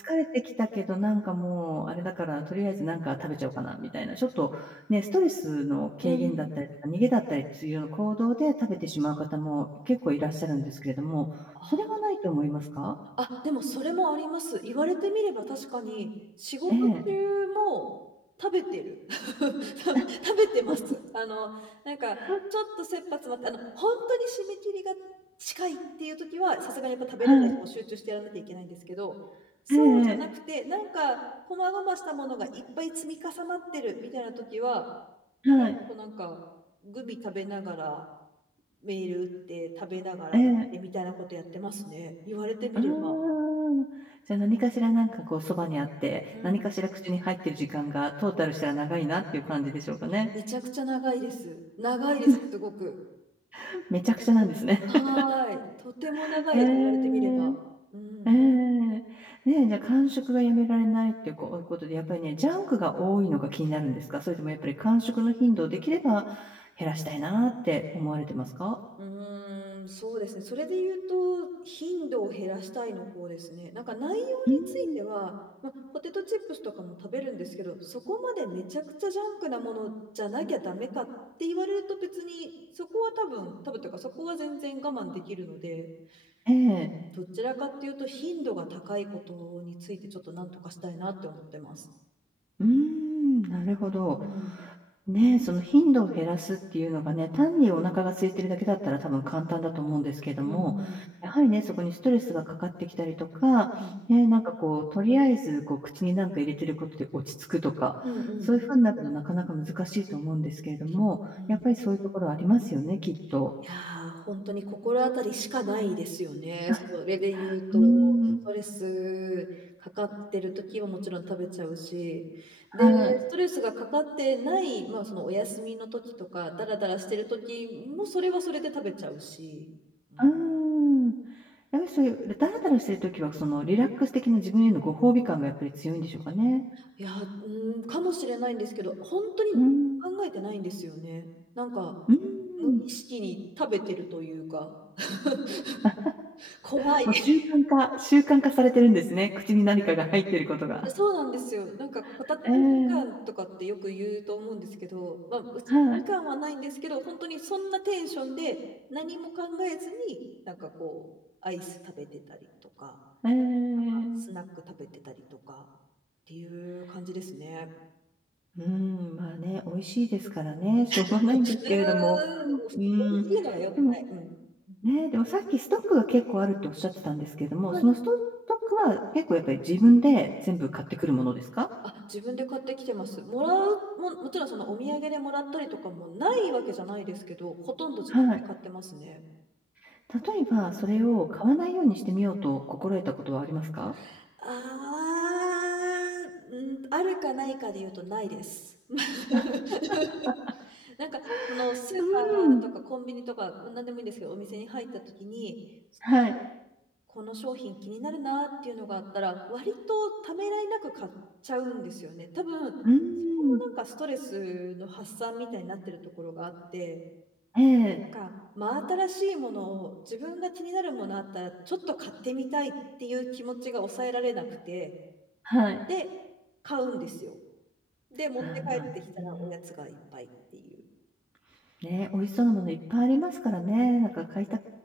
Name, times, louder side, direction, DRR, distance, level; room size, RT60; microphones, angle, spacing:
voice 1, 0.0-12.9 16.7-17.0 22.2-22.4 27.2-27.6 29.7-30.2 35.4-35.8 40.3-40.7 42.8-50.3 52.3-52.4 53.5-54.9 56.0-57.6 58.3-68.8 74.5-75.0 86.5-86.9 92.6-94.7 95.1-102.7 103.0-107.9 108.5-113.5 116.7-116.8 117.3-118.4 122.7-123.1 130.2-131.1 131.7-136.6 139.5-140.0 142.1-142.8 147.1-150.8 152.0-152.2 152.4-153.1 155.7-156.0 163.2-164.3 168.6-172.2 172.4-173.2 173.8-173.9 174.8-178.2 178.5-181.7 188.1-188.4 189.8-193.9 199.3-199.4 201.2-202.6 206.0-206.4 212.8-213.6 217.5-218.0 225.4-225.8 228.4-228.9 229.2-229.6 231.8-234.6, equal, 10° right, -3 dB, 1.8 m, -25 dB
voice 2, 6.0-6.3 11.6-11.8 13.2-16.1 16.4-17.9 18.4-22.2 22.5-25.0 25.4-27.5 27.9-29.1 29.8-34.9 35.6-36.4 36.8-38.0 38.8-43.2 46.3-46.6 50.3-52.3 52.6-53.0 54.9-57.5 57.9-58.4 69.0-75.3 75.6-81.1 81.4-85.9 86.1-86.2 86.9-91.8 94.1-94.6 100.4-101.0 103.8-103.9 108.0-108.5 111.4-111.6 113.6-118.2 118.5-129.7 130.1-130.3 137.0-139.6 140.0-141.3 141.6-141.9 142.6-145.8 146.4-147.2 150.8-155.6 155.9-158.6 158.9-161.0 161.4-162.4 162.8-163.0 163.9-164.0 164.3-165.1 165.5-165.7 166.3-167.7 170.9-174.3 174.7-174.8 177.6-177.9 182.1-188.1 188.6-189.2 190.8-190.9 193.9-198.6 198.9-200.3 200.8-201.2 201.5-202.5 202.9-205.6 207.1-211.1 211.4-212.8 213.4-217.0 218.1-218.3 218.5-224.9 225.9-226.0 226.6-227.4 228.1-230.7, right 1 dB, 30° right, 1 dB, 4.2 m, -32 dB
25.5 x 23.5 x 7.4 m, 0.80 s
head